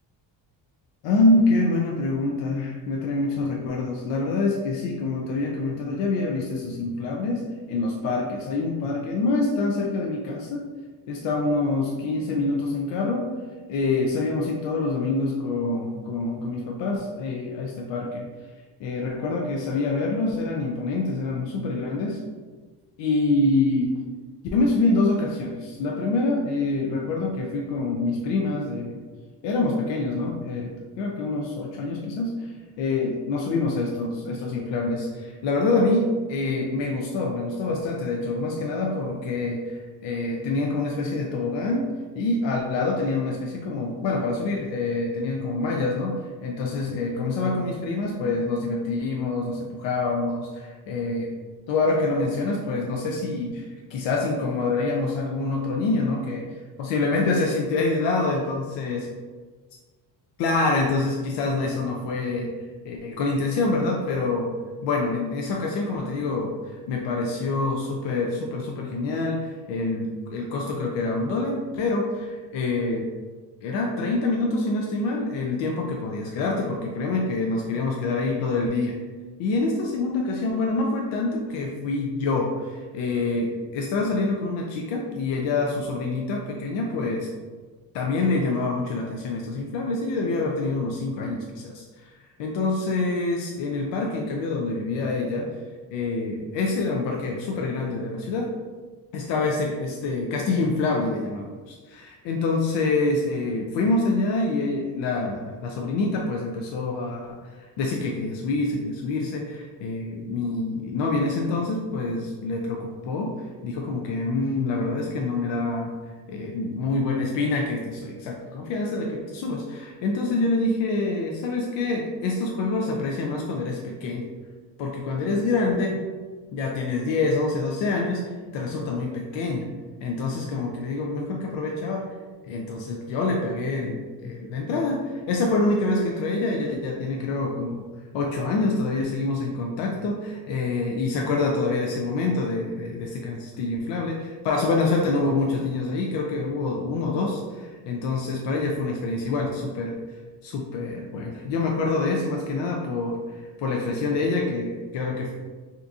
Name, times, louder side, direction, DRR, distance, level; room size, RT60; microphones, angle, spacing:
voice 1, 1.0-10.6 11.1-13.3 13.7-18.3 18.8-22.2 23.0-23.9 24.5-29.0 29.4-41.9 42.2-51.3 51.7-56.4 56.8-59.1 60.4-62.5 62.8-64.5 64.8-73.1 73.6-78.9 79.4-87.3 87.9-92.1 92.4-95.5 95.9-98.5 99.1-115.9 116.3-124.3 124.8-126.0 126.5-129.7 130.0-132.0 132.5-137.9 138.1-144.2 144.4-155.3, left 3 dB, 85° left, 0 dB, 0.5 m, -26 dB
2.8 x 2.5 x 3.5 m, 1.4 s
cardioid pair, 145°, 43 cm